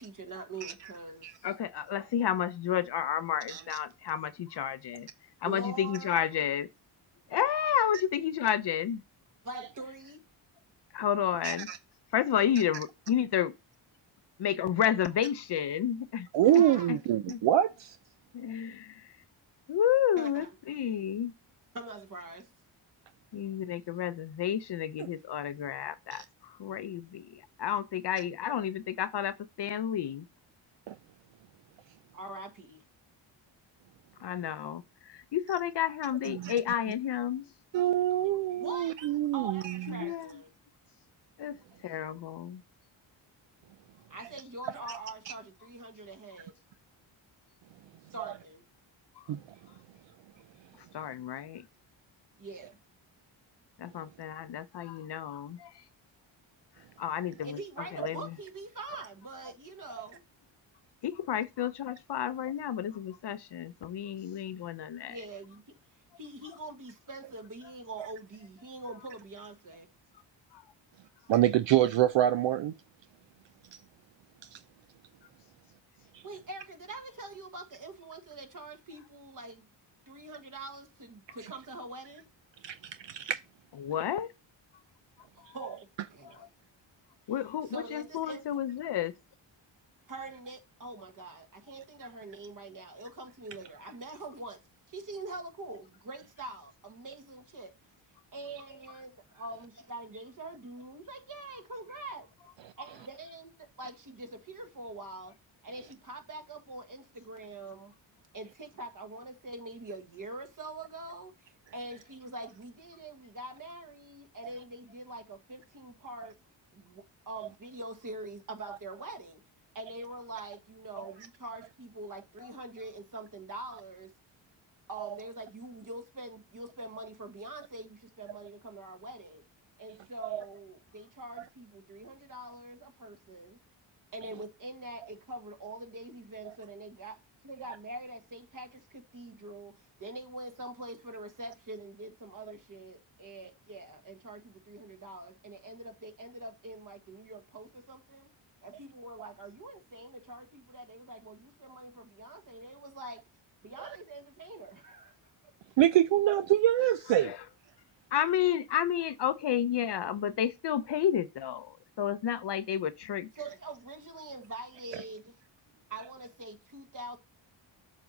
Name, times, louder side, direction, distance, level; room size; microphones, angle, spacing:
voice 1, 0.0-1.5 5.4-6.2 9.4-10.2 16.4-16.9 20.2-20.5 21.7-22.5 32.1-32.8 38.6-40.5 44.1-46.5 48.1-48.6 52.4-52.8 57.4-60.2 65.1-65.6 66.2-69.9 76.2-79.6 80.1-82.2 85.3-86.5 87.7-88.4 90.1-94.6 94.9-97.7 98.3-102.3 102.8-105.3 105.6-107.9 108.3-116.4 116.7-119.4 119.7-124.1 124.9-129.4 129.8-133.6 134.1-137.2 137.4-148.3 148.6-153.2 153.6-155.5 163.4-165.4 165.9-167.2, right 2 dB, 40° right, 1.5 m, -44 dB
voice 2, 1.4-5.1 5.4-6.7 7.3-9.0 10.9-11.7 12.1-13.5 14.4-16.3 16.5-16.6 16.9-17.0 17.3-17.4 18.3-19.1 19.7-21.3 23.3-30.2 34.2-37.5 39.9-40.4 41.4-41.6 41.8-42.6 49.2-49.3 50.9-51.6 53.8-55.7 57.0-58.3 61.0-65.2 70.5-70.6 83.8-84.3 85.4-85.6 86.2-86.3 87.3-89.1 157.2-157.4 158.1-163.3, left 10 dB, 55° left, 0.7 m, -31 dB
voice 3, 11.4-11.8 16.3-18.0 30.9-31.0 36.4-36.5 37.7-40.1 48.2-48.3 49.3-49.4 71.3-72.7 82.6-82.7 83.0-83.4 121.0-121.1 125.0-125.1 130.3-130.4 155.8-157.3, right 12 dB, 60° right, 0.5 m, -25 dB
7.2 x 2.8 x 5.1 m
cardioid pair, 55°, 50 cm